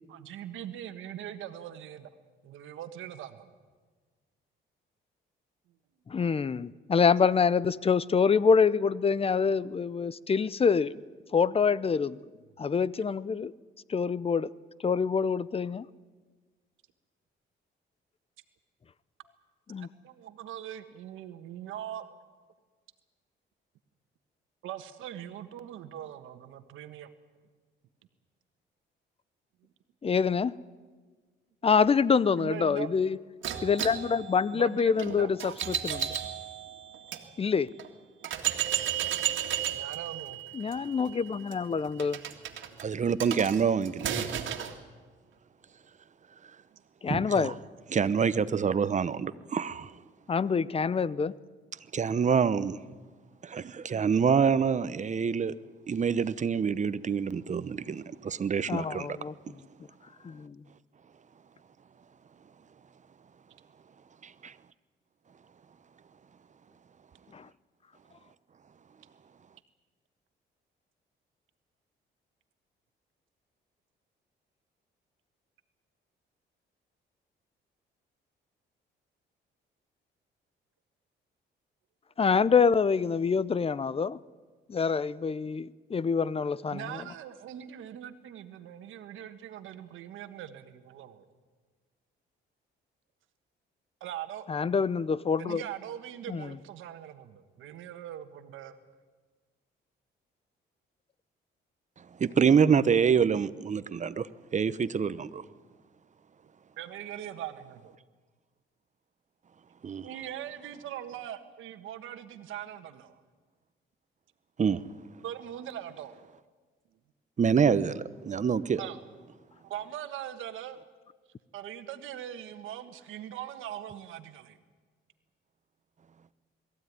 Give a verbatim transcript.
G P T വീഡിയോയ്ക്ക് അതുപോലെ ചെയ്യില്ല. വിവോത്രിയുടെ സാധനം. അല്ല, ഞാൻ പറഞ്ഞ അതിനകത്ത് സ്റ്റോറി ബോർഡ് എഴുതി കൊടുത്തു കഴിഞ്ഞാൽ അത് സ്റ്റിൽസ് ഫോട്ടോ ആയിട്ട് തരും. അത് വെച്ച് നമുക്കൊരു സ്റ്റോറി ബോർഡ് സ്റ്റോറി ബോർഡ് കൊടുത്തു കഴിഞ്ഞാൽ പ്ലസ് യൂട്യൂബ് കിട്ടുമോ പ്രീമിയം? ഏതിന്? ആ അത് കിട്ടുമെന്ന് തോന്നുന്നു കേട്ടോ. ഇത് ഇതെല്ലാം കൂടെ ബണ്ടിലപ്പ് ചെയ്ത് എന്തോ ഒരു സബ്സ്ക്രിപ്ഷൻ ഉണ്ട് ഇല്ലേ? ഞാൻ നോക്കിയപ്പോ അങ്ങനെയാണല്ലോ കണ്ടത്. അതിലെളുപ്പം ക്യാൻവ വാങ്ങിക്കുന്നു. ക്യാൻവ ക്യാൻവയ്ക്കകത്ത് സർവ്വ സാധനമുണ്ട്. അതെന്ത് ക്യാൻവ? എന്ത് ക്യാൻവ? ക്യാൻവ ആണ് എയിൽ ഇമേജ് എഡിറ്റിങ്ങും വീഡിയോ എഡിറ്റിങ്ങിലും തോന്നിരിക്കുന്നത്. പ്രസന്റേഷനൊക്കെ ഉണ്ടാക്കും. ആൻഡ്രോയിഡ് ഏതാ ഉപയോഗിക്കുന്നത്? വിവോ ത്രീ ആണോ അതോ വേറെ ഇപ്പൊ ഈ എബി പറഞ്ഞുള്ള സാധനം? എനിക്ക് വീഡിയോ എഡിറ്റിംഗ് ഇല്ലല്ലോ. എനിക്ക് വീഡിയോ എഡിറ്റിംഗ് ഉണ്ടെങ്കിലും പ്രീമിയറിനല്ല എനിക്ക് ഫുള്ളാണ്. അല്ല അഡോ ആൻഡ്രോ പിന്നെന്തോ ഫോട്ടോ എനിക്ക് അഡോബിന്റെ പോലത്തെ സാധനങ്ങളൊക്കെ ഉണ്ട്. പ്രീമിയർ ഉണ്ട്. ഈ പ്രീമിയറിനകത്ത് എ ഐ വല്ലതും വന്നിട്ടുണ്ടോ? എ ഐ ഫീച്ചർ വല്ലതും ഉണ്ടോ? ഈ എ ഐ ഫീച്ചറുള്ള ഈ ഫോട്ടോ എഡിറ്റിംഗ് സാധനം ഉണ്ടല്ലോ, ഒരു മൂന്നില കേട്ടോ. മെനയാകുകയല്ല, ഞാൻ നോക്കിയത്. നമ്മ എന്താണെന്ന് വെച്ചാല് റീടച്ച് ചെയ്ത് കഴിയുമ്പോൾ സ്കിൻ ടോണും കളറും ഒന്ന് മാറ്റി കളയും.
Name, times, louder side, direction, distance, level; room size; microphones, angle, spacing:
voice 1, 0.1-2.1 2.4-3.5 19.8-22.1 24.6-27.1 32.4-32.9 34.5-35.3 39.7-40.4 42.7-42.8 46.7-46.8 86.7-91.2 94.0-94.5 95.4-98.8 106.8-107.9 110.0-113.2 115.2-116.2 118.8-119.0 119.6-120.8 121.5-124.6, right 11 dB, 85° right, 1.4 m, -41 dB
voice 2, 6.1-11.0 11.3-12.2 12.6-13.5 13.9-14.5 14.8-15.9 19.7-19.9 30.0-30.5 31.6-33.2 33.6-36.1 37.4-37.7 40.5-42.2 47.0-47.5 50.3-51.3 58.7-59.3 60.2-60.6 67.3-67.5 82.2-84.2 84.7-86.9 94.5-95.6 96.3-96.5, left 5 dB, 30° left, 0.6 m, -26 dB
sound 1, 33.4-37.2 37.8-37.9 38.2-44.8, right 10 dB, 70° right, 2.1 m, -34 dB
voice 3, 42.8-44.3 47.1-47.5 47.9-49.9 51.9-52.8 53.4-55.5 55.9-59.2 64.2-64.5 102.2-104.3 104.5-105.4 109.8-110.1 114.6-114.8 117.4-118.8, right 6 dB, 35° right, 0.9 m, -26 dB
21.5 x 15.0 x 9.6 m
cardioid pair, 90°, 20 cm